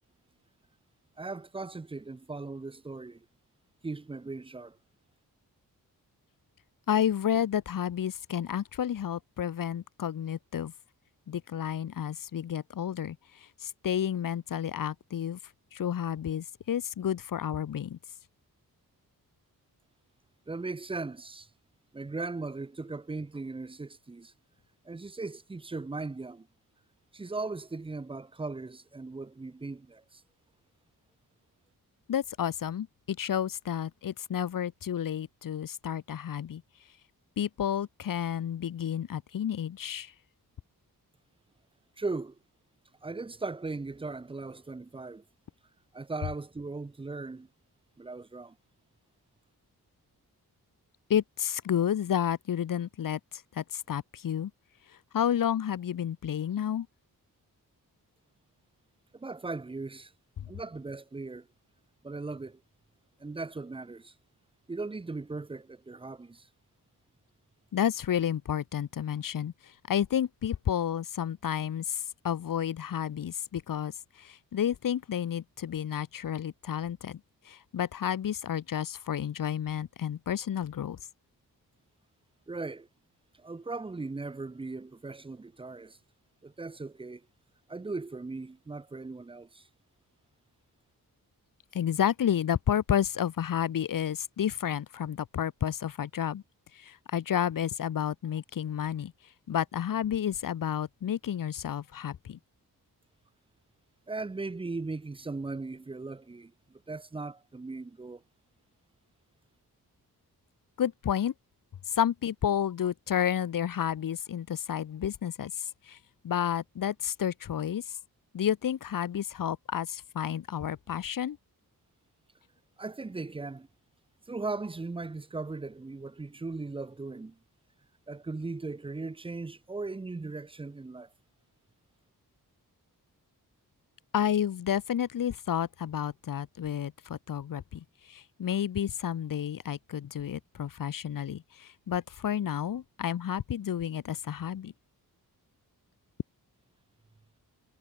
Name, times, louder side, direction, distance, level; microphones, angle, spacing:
voice 1, 1.2-3.3 3.8-4.8 20.5-21.5 21.9-24.3 24.9-26.5 27.1-30.2 42.0-42.3 43.0-45.2 45.9-47.5 48.0-48.6 59.1-60.1 60.5-61.5 62.0-62.6 63.2-64.1 64.7-66.5 82.5-82.9 83.4-86.0 86.4-87.2 87.7-89.7 104.1-108.2 122.8-123.7 124.3-127.4 128.1-131.1, right 3 dB, 15° right, 0.5 m, -38 dB
voice 2, 6.9-10.7 11.3-15.4 15.7-18.0 32.1-36.6 37.4-40.1 51.1-54.5 55.1-56.9 60.4-60.5 67.7-81.0 91.7-96.4 96.7-99.1 99.5-102.4 110.8-111.3 111.9-116.0 116.2-117.8 118.3-121.4 134.1-144.7, left 9 dB, 60° left, 0.9 m, -31 dB
wide cardioid pair, 150°, 37 cm